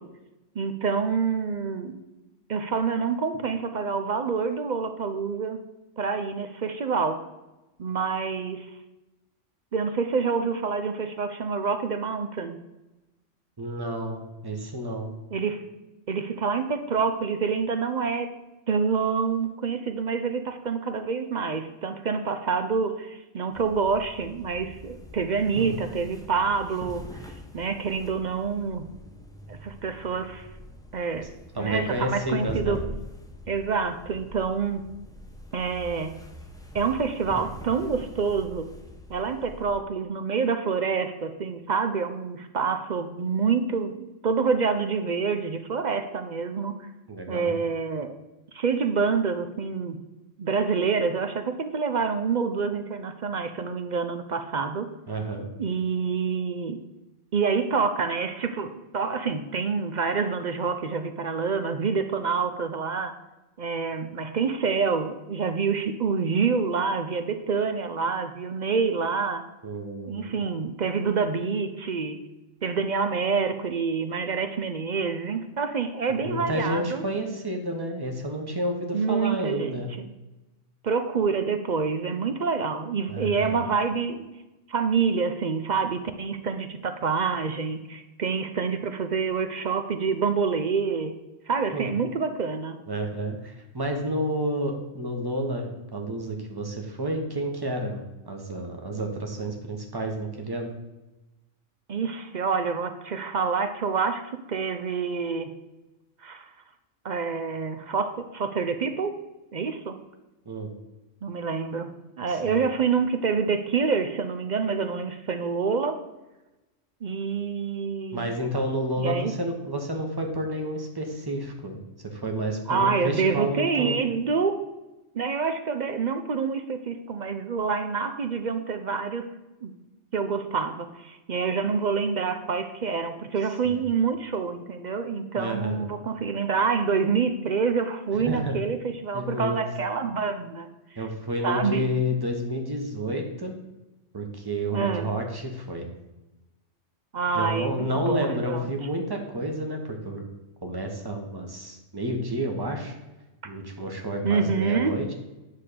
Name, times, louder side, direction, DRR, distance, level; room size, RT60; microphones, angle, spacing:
voice 1, 0.6-2.0 2.5-5.6 6.0-7.3 7.8-8.7 9.7-12.6 15.3-15.6 16.1-18.3 18.7-27.0 27.5-28.9 29.5-30.5 30.9-31.3 31.6-32.8 33.5-34.8 35.5-36.1 36.7-38.7 39.1-46.7 47.3-48.1 48.5-50.0 50.4-54.9 55.6-56.8 57.3-63.1 63.6-69.4 70.0-72.2 72.6-77.0 78.9-79.8 80.8-84.3 84.7-91.2 91.5-92.8 101.9-105.5 106.2-106.5 107.0-109.2 109.5-109.9 111.2-111.9 112.2-116.0 117.0-118.3 119.0-119.3 122.7-124.6 125.1-129.3 129.6-129.7 130.1-140.7 141.4-141.8 144.7-145.1 147.1-148.7 154.2-154.9, right 5 dB, 50° right, 8 dB, 0.5 m, -27 dB
voice 2, 13.6-15.1 25.6-25.7 31.5-32.8 47.1-47.6 55.1-55.5 69.6-70.4 76.1-79.9 83.1-83.6 91.7-91.9 92.9-100.7 110.4-110.7 112.3-112.6 118.1-124.0 133.6-133.8 135.4-135.8 138.1-138.6 139.1-139.6 141.0-143.5 144.1-145.9 147.3-150.2 150.6-153.0 153.4-155.1, right 1 dB, 20° right, 3 dB, 1.2 m, -30 dB
sound 1, 23.5-39.8, left 1 dB, 5° left, 0.7 m, -43 dB
9.8 x 3.7 x 6.7 m, 1.0 s
omnidirectional pair, 1.3 m